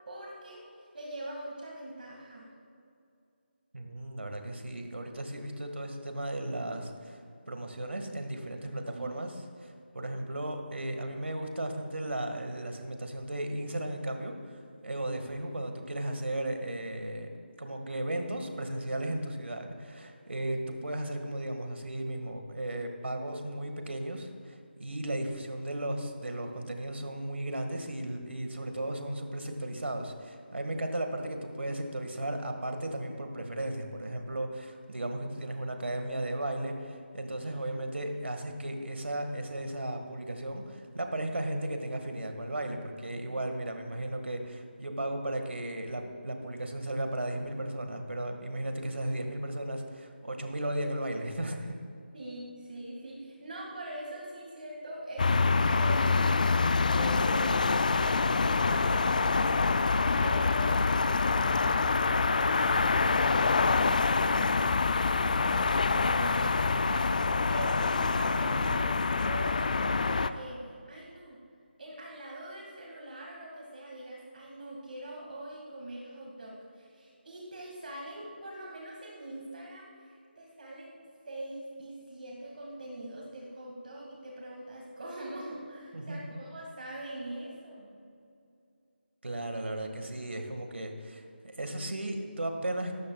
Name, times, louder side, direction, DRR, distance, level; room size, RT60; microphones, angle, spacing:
voice 1, 0.1-2.5 8.9-9.2 37.4-37.5 49.0-49.2 52.1-56.4 56.9-59.5 60.1-63.3 64.2-71.4 71.8-81.0 81.3-87.9, right 1 dB, 50° right, -3 dB, 2.2 m, -43 dB
voice 2, 3.7-9.4 9.6-17.3 17.6-51.8 85.9-86.4 89.2-92.9, right 1 dB, 85° right, 4 dB, 1.8 m, -35 dB
sound 1, 55.2-70.3, left 4 dB, 45° left, 0.4 m, -26 dB
17.5 x 13.0 x 2.4 m, 2.4 s
figure-of-eight pair, 170°, 6 cm